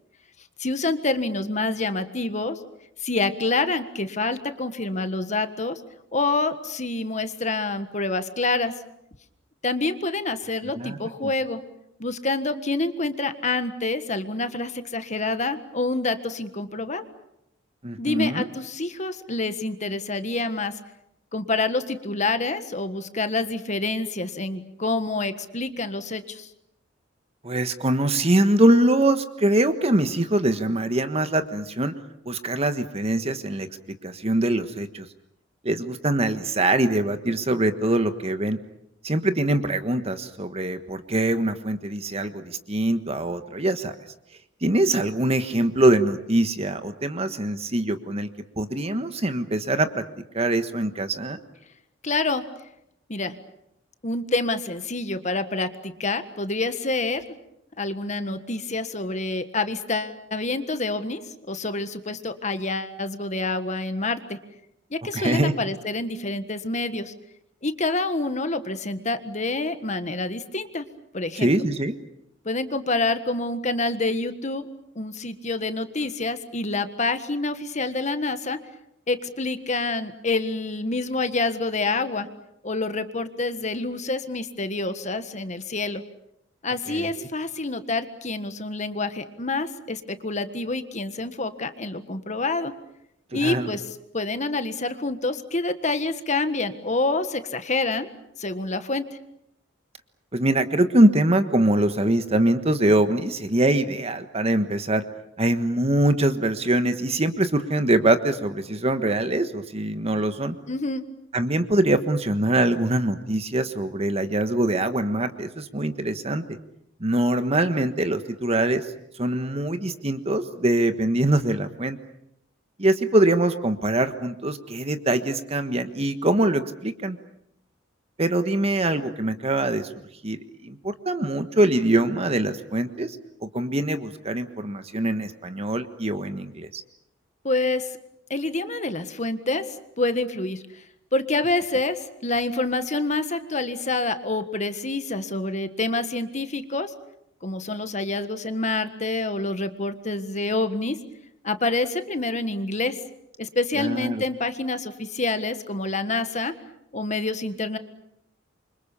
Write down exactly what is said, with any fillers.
Si usan términos más llamativos, si aclaran que falta confirmar los datos o si muestran pruebas claras. También pueden hacerlo Ya tipo veo. juego, buscando quién encuentra antes alguna frase exagerada o un dato sin comprobar. Dime, ¿a Ujú. tus hijos les interesaría más comparar los titulares o buscar las diferencias en cómo explican los hechos? Pues conociéndolos, creo que a mis hijos les llamaría más la atención buscar las diferencias en la explicación de los hechos. Les gusta analizar y debatir sobre todo lo que ven. Siempre tienen preguntas sobre por qué una fuente dice algo distinto a otro, ya sabes. ¿Tienes algún ejemplo de noticia o tema sencillo con el que podríamos empezar a practicar eso en casa? Claro, mira, un tema sencillo para practicar podría ser alguna noticia sobre avistamientos de ovnis o sobre el supuesto hallazgo de agua en Marte, ya que Ok. suelen aparecer en diferentes medios y cada uno lo presenta de manera distinta. Por Sí, ejemplo, sí, sí. pueden comparar como un canal de YouTube, un sitio de noticias y la página oficial de la NASA explican el mismo hallazgo de agua o los reportes de luces misteriosas en el cielo. Ok. Así es fácil notar quién usa un lenguaje más especulativo y quién se enfoca en lo comprobado. Y Claro. pues pueden analizar juntos qué detalles cambian o se exageran según la fuente. Pues mira, creo que un tema como los avistamientos de ovnis sería ideal para empezar. Hay muchas versiones y siempre surgen debates sobre si son reales o si no lo son. Ujú. También podría funcionar alguna noticia sobre el hallazgo de agua en Marte. Eso es muy interesante. Normalmente los titulares son muy distintos dependiendo de la fuente. Y así podríamos comparar juntos qué detalles cambian y cómo lo explican. Pero dime algo que me acaba de surgir, ¿importa mucho el idioma de las fuentes o conviene buscar información en español y o en inglés? Pues el idioma de las fuentes puede influir, porque a veces la información más actualizada o precisa sobre temas científicos, como son los hallazgos en Marte o los reportes de ovnis, aparece primero en inglés, especialmente Claro. en páginas oficiales como la NASA o medios internacionales.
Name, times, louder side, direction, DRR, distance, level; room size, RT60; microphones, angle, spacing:
voice 1, 0.6-2.6 3.0-5.8 6.1-8.7 9.6-11.6 12.0-17.0 18.0-20.7 21.3-26.5 52.0-52.4 53.1-53.4 54.0-57.2 57.8-61.2 61.5-64.4 64.9-67.1 67.6-70.9 71.1-71.5 72.4-74.7 74.9-78.6 79.1-82.3 82.6-86.0 86.6-92.7 93.3-98.1 98.4-99.1 110.7-111.1 137.4-137.9 138.3-139.6 140.0-140.8 141.1-146.9 147.4-151.0 151.4-153.0 153.4-156.5 156.9-157.8, left 3 dB, 35° left, 10 dB, 1.5 m, -27 dB
voice 2, 17.8-18.5 27.4-31.9 32.2-33.7 34.0-35.1 35.6-38.6 39.0-43.9 44.6-48.3 48.6-50.0 50.3-51.4 65.1-65.5 71.4-71.9 86.9-87.1 93.3-93.7 100.3-105.0 105.4-110.5 111.3-116.6 117.0-118.9 119.2-122.0 122.8-127.2 128.2-129.9 130.2-130.4 130.6-133.2 133.4-136.8 153.8-154.2, right 1 dB, 30° right, 9 dB, 1.4 m, -23 dB
27.5 x 25.0 x 7.0 m, 0.77 s
head